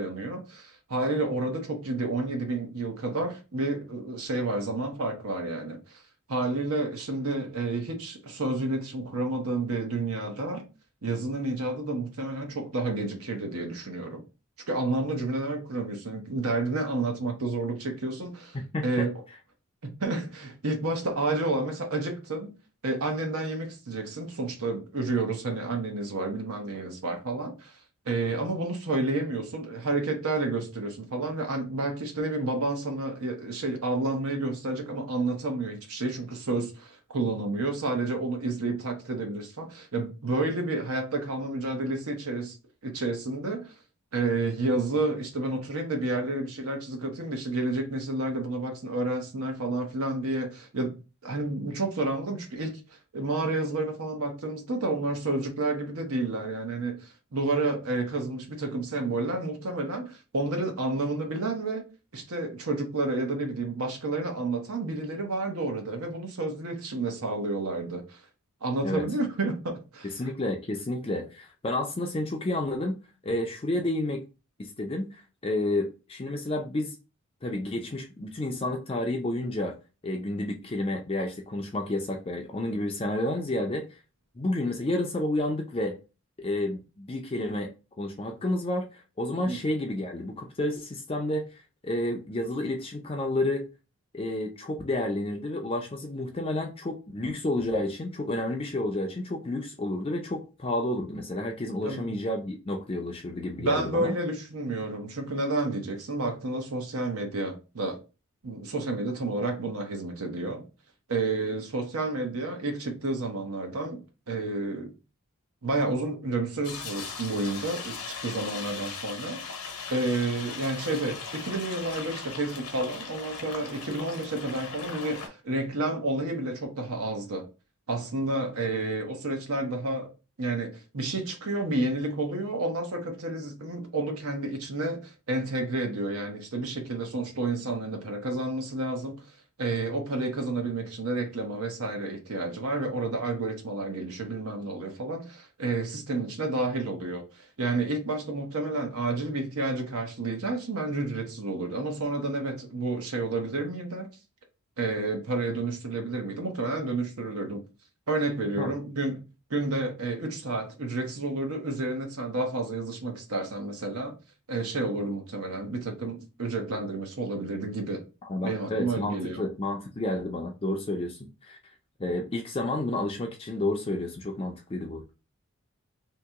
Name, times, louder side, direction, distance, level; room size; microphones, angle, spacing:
voice 1, 0.0-6.0 6.3-10.6 11.0-14.2 14.7-18.6 18.8-19.1 19.8-22.5 22.8-27.8 28.0-42.6 42.8-43.7 44.1-51.0 51.2-52.8 53.1-61.8 62.1-68.2 68.6-70.1 89.4-89.6 101.8-102.1 103.6-108.0 108.4-110.6 111.1-114.0 114.3-114.9 115.6-119.6 119.9-127.4 127.9-130.1 130.4-139.2 139.6-154.1 154.8-157.6 158.1-159.2 159.5-164.1 164.5-168.0 168.4-169.4, right 2 dB, 80° right, 0.9 m, -30 dB
voice 2, 18.5-19.1 68.8-69.0 70.0-73.0 73.2-74.2 74.6-77.0 77.4-79.8 80.0-83.9 84.4-86.0 86.4-87.7 88.0-91.6 91.8-93.7 94.1-104.1 158.6-158.7 168.3-171.6 172.0-175.0, left 1 dB, 25° left, 0.4 m, -30 dB
sound 1, 116.6-125.3, left 5 dB, 80° left, 0.9 m, -39 dB
2.9 x 2.8 x 3.5 m
head